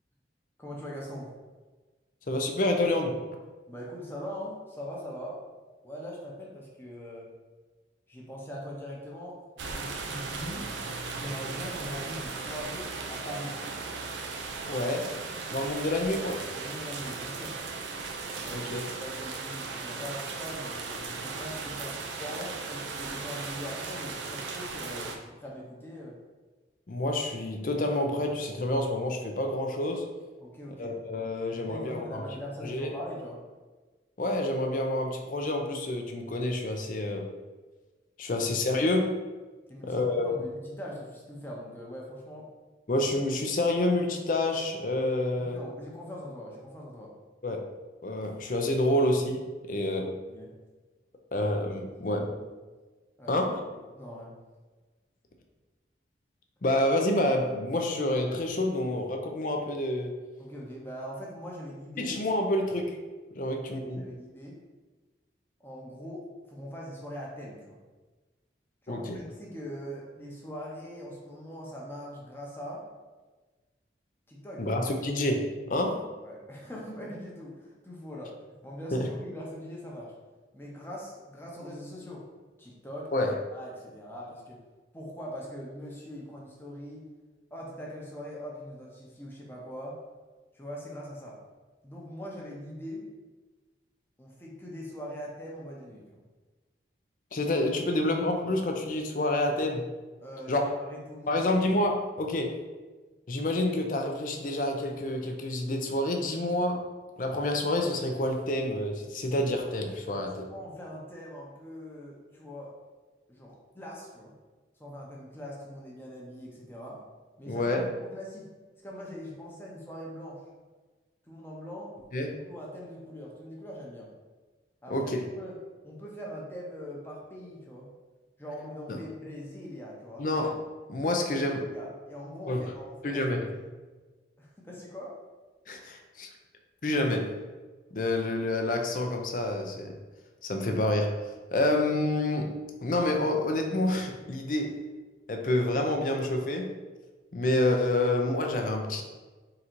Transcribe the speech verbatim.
Comment tu vas, Gaston? Ça va super et toi, Léandre? Bah écoute, ça va, hein. Ça va, ça va. Ouais, là, je t'appelle parce que euh, j'ai pensé à toi directement. Je me suis dit, j'aimerais bien qu'on organise une soirée à Paris, Ouais. Dans le monde de la nuit, quoi. dans le monde de la nuit, exactement. Euh, Ok. bah, je me suis dit, je voulais pas faire ça, mais je sais pas si ça te tente, comme je t'ai déjà demandé après, mais si t'es chaud pour, euh, si t'es prêt à m'écouter. euh, Moi, je suis totalement prêt. Tu sais très bien, en ce moment, je fais pas grand-chose. Ok, ok. Euh, j'aimerais bien T'inquiète, avoir un la, petit personne qui en projet. parlait, tu vois. Ouais, j'aimerais bien avoir un petit projet. En plus, euh, tu me connais, je suis assez, euh, je suis assez sérieux. T'es multi, Euh, non, mais multitâche, tu sais tout faire, donc euh, ouais, franchement, moi, je suis, je suis sérieux, multitâche. j'ai euh, confiance, j'ai confiance en toi, j'ai confiance en toi. ouais. Euh, je suis assez drôle aussi. Et euh, Ok. euh, ouais. Ouais, Hein? non, rien. Bah, vas-y, bah, moi, je serais très chaud. Donc, raconte-moi un peu de. Ok, ok. Bah, en fait, moi, j'avais une idée. Pitch-moi un peu le truc. J'ai envie que tu me. J'avais une idée. En gros, faut qu'on fasse des soirées à thème, tu vois. Genre, Ok. tu sais que les soirées, en ce moment, ça marche grâce à TikTok. Grâce au petit G, hein? Ouais, pas du tout. Tout faux, là. Bon, bien sûr que grâce au D J, ça marche. Mais grâce, grâce aux réseaux sociaux. TikTok, Ouais. Insta, et cetera. Parce que, pourquoi? Parce que monsieur, il prend une story. Oh, t'es à quelle soirée? Hop, il nous identifie ou je sais pas quoi. Tu vois, c'est grâce à ça. Donc, moi, j'avais l'idée. On fait que des soirées à thème en boîte de nuit, tu vois. C'est- Tu peux développer un peu plus quand tu dis soirée à thème. Euh, Genre, soirée par exemple, politique. dis-moi, ok, j'imagine que tu as réfléchi déjà à quelques, quelques idées de soirée. Dis-moi, la première soirée, ce serait quoi le thème? euh, C'est-à-dire thème, soirée à thème. Soit on fait un thème un peu, tu vois, genre classe, tu vois. Soit on fait un thème classe, tout le monde est bien habillé, et cetera. Mais ça peut être un Ouais. thème classique. C'est comme moi, j'ai j'ai pensé à une soirée blanche. Tout le monde en blanc, et Ok. plutôt un thème de couleur. Thème de couleur, j'aime bien. Après, Ok. on peut, on peut faire un thème euh, par pays, tu vois. Genre, on, on fait Brasilia, tu vois. Non, moi, ce que j'aime. Brasilia. Et en gros, on Ouais, fait, on plus fait, jamais. t'as su quoi? Plus jamais. De- le- le- L'accent comme ça, c'est, ça me fait pas rire. Euh, non, mais hon- honnêtement, l'idée, elle peut vraiment bien me chauffer. Mais euh, moi, j'avais un petit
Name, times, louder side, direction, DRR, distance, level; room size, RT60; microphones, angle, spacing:
voice 1, 0.6-1.3 3.7-5.4 5.8-7.3 8.1-10.7 11.1-13.7 16.5-17.6 18.4-26.2 30.4-31.0 31.5-33.4 38.4-38.5 39.7-42.5 45.4-47.1 50.3-50.5 52.0-52.5 53.2-54.3 60.4-62.2 63.4-64.6 65.6-67.8 68.8-72.8 74.3-74.7 76.2-80.1 80.5-82.3 82.6-84.6 84.9-87.1 87.5-90.0 90.5-91.4 91.8-93.1 94.2-96.2 100.2-101.4 110.1-112.7 113.3-114.3 114.8-117.0 117.4-117.8 118.0-118.5 118.8-120.4 121.2-122.0 122.5-124.1 124.8-125.6 125.8-127.9 128.4-130.2 131.0-133.6 134.4-135.1, equal, 10° left, -4 dB, 0.8 m, -42 dB
voice 2, 2.3-3.1 14.6-15.1 15.5-16.4 18.5-18.8 26.9-30.0 30.8-32.2 32.6-32.9 34.2-37.3 38.2-39.1 39.8-40.3 42.9-45.6 47.4-47.6 48.0-50.1 51.3-52.3 53.3-53.6 56.6-60.2 62.0-63.0 63.4-64.0 68.9-69.2 74.6-76.1 78.9-79.1 83.1-83.3 97.3-99.8 100.5-100.7 101.3-102.6 103.3-106.8 107.2-110.3 117.5-117.9 122.1-122.4 124.9-125.2 130.2-130.5 130.9-131.6 132.5-132.7 133.0-133.5 135.7-136.3 136.8-137.3 137.9-140.0 140.4-141.2 141.5-142.5 142.8-144.8 145.3-146.7 147.3-149.0, left 1 dB, 45° left, 3 dB, 0.5 m, -28 dB
sound 1, 9.6-25.2, right 4 dB, 85° right, 0.5 m, -37 dB
3.8 x 2.7 x 4.4 m, 1.3 s
head